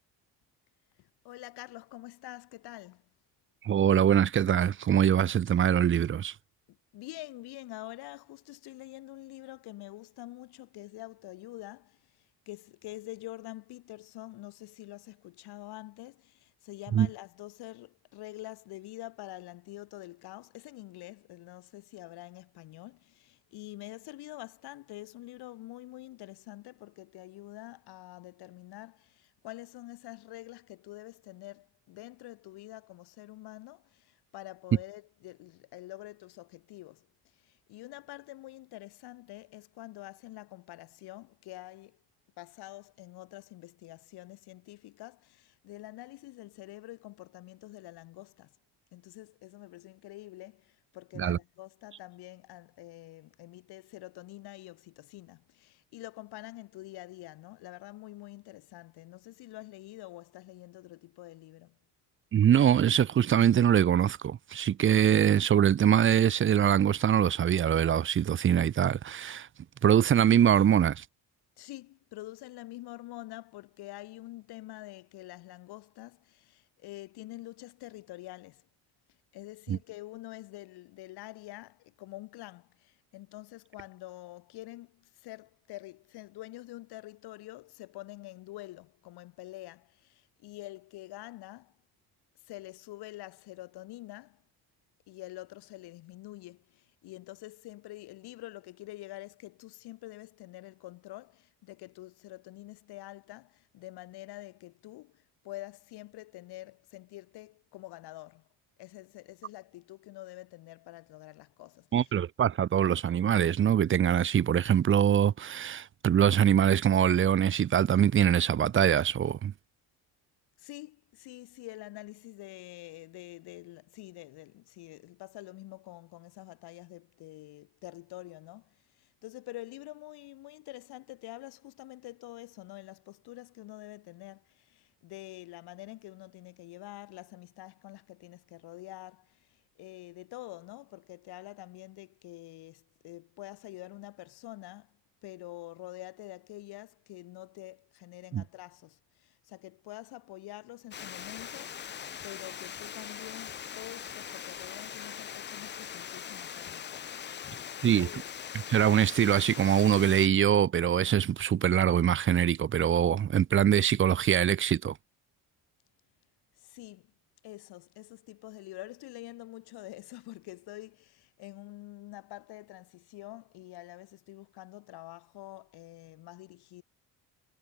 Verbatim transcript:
Hola Carlos, ¿cómo estás? ¿Qué tal? Hola, buenas, ¿qué tal? ¿Cómo llevas el tema de los libros? Bien, bien. Ahora justo estoy leyendo un libro que me gusta mucho, que es de autoayuda, que es, que es de Jordan Peterson. No sé si lo has escuchado antes. Se llama Las doce r- reglas de vida para el antídoto del caos. Es en inglés, eh, no sé si habrá en español. Y me ha servido bastante. Es un libro muy, muy interesante porque te ayuda a determinar cuáles son esas reglas que tú debes tener dentro de tu vida como ser humano para poder el, el logro de tus objetivos. Y una parte muy interesante es cuando hacen la comparación que hay basados en otras investigaciones científicas del análisis del cerebro y comportamientos de las langostas. Entonces, eso me pareció increíble porque la Claro. langosta también ah, eh, emite serotonina y oxitocina. Y lo comparan en tu día a día, ¿no? La verdad, muy, muy interesante. No sé si lo has leído o estás leyendo otro tipo de libro. No, ese justamente no le conozco. Sí que sobre el tema de ese de la langosta no lo sabía, lo de la oxitocina y tal. Producen las mismas hormonas. Sí, producen la misma hormona porque hay un tema de que las langostas eh, tienen luchas territoriales. Es decir, que uno es del, del área eh, como un clan. Entonces, cuando quieren ser, terri- ser dueños de un territorio, se ponen en duelo, como en pelea. Y el que gana, se le sube la serotonina y el otro se le disminuye. Y entonces siempre el libro lo que quiere llegar es que tú siempre debes tener el control de que tu serotonina esté alta, de manera de que tú puedas siempre tener, sentirte como ganador. Esa es, esa es la actitud que uno debe tener para lograr las cosas. Como que los pasa a todos los animales, ¿no? Que tengan así, por ejemplo, los animales como leones y tal también tienen esas batallas. O Sí, sí, sí, el análisis de, de, del- sí, de, del- sí, pasa lo mismo con, con esas batallas de, de territorio, ¿no? Entonces, pero el libro muy, muy interesante, te hablas justamente de todo eso, ¿no? En las posturas que uno debe tener, de la manera en que uno tiene que llevar, las amistades con las que tienes que rodear, eh, de todo, ¿no? Porque te habla también de que eh, puedas ayudar a una persona, pero rodéate de aquellas que no te generen atrasos. O sea, que puedas apoyarlos en su momento, pero que tú también, todos los que te rodean tienen que ser personas que te impulsen a ser mejor. sí, será un estilo así como uno que leí yo, pero ese es súper largo y más genérico, pero en plan de psicología del éxito. Sí, esos, esos tipos de libros. Ahora estoy leyendo mucho de eso porque estoy en una parte de transición y a la vez estoy buscando trabajo eh, más dirigido.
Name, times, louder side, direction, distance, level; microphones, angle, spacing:
voice 1, 1.0-3.0 6.7-42.0 42.4-48.5 48.9-61.8 71.6-78.7 79.3-91.7 92.4-94.4 95.1-108.5 108.8-112.1 120.6-144.9 145.2-158.2 166.6-167.1 167.4-176.8, left 17 dB, 85° left, 6.7 m, -46 dB
voice 2, 3.6-6.3 16.9-17.1 51.2-51.4 62.3-69.5 69.8-71.0 79.7-79.8 111.9-119.5 148.3-148.4 157.8-158.1 158.7-165.0, right 9 dB, 35° right, 0.6 m, -23 dB
Water, 150.9-160.3, left 9 dB, 30° left, 0.5 m, -41 dB
cardioid pair, 115°, 38 cm